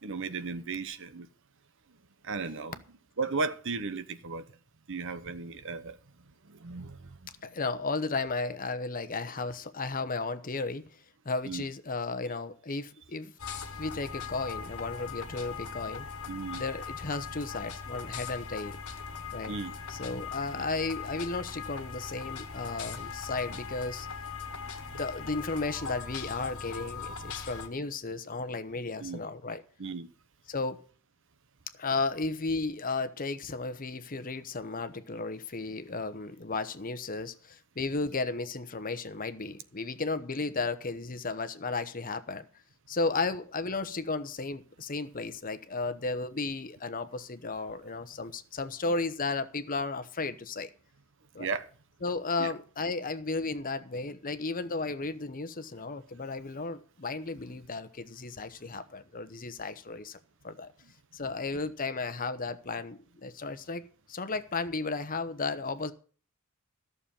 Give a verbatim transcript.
you know made an invasion. I don't know. What what do you really think about that? Do you have any? Uh, You know, all the time I I will like I have a s- I have my own theory, uh, which mm, is uh, you know if if we take a coin, a one rupee or two rupee coin, there mm, it has two sides, one head and tail, right? mm, So uh, I I will not stick on the same um, side because the the information that we are getting it's, it's from newses, online medias and mm, all, right? mm, So uh, if we uh, take some if we if you read some article or if we um, watch newses, we will get a misinformation. Might be we, we cannot believe that okay, this is a, what, what actually happened. So i i will not stick on the same same place. Like uh, there will be an opposite, or you know some some stories that uh, people are afraid to say, right? yeah. So Yeah. um, I I believe in that way. Like even though I read the news and all, okay, but I will not blindly believe that okay, this is actually happened or this is actual reason for that. So every time I have that plan, it's not it's like it's not like plan B, but I have that opposite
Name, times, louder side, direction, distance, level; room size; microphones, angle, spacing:
voice 1, 0.0-1.3 2.2-2.8 3.2-4.5 4.9-6.0 6.5-7.3 11.4-11.7 16.3-16.6 19.5-19.7 20.5-20.6 24.9-25.0 29.0-29.2 29.8-30.1 51.4-51.7 52.4-52.5, right 4 dB, 60° right, 1.0 m, -35 dB
voice 2, 7.4-10.9 11.2-13.3 13.8-16.1 16.6-18.8 19.3-19.6 19.9-24.1 25.0-29.6 30.5-30.8 31.8-42.4 42.9-50.7 51.3-51.5 52.0-60.2 60.4-60.7 61.1-65.9, left 3 dB, 40° left, 0.9 m, -34 dB
sound 1, 13.4-27.7, left 5 dB, 70° left, 1.5 m, -40 dB
14.0 x 6.9 x 7.1 m
head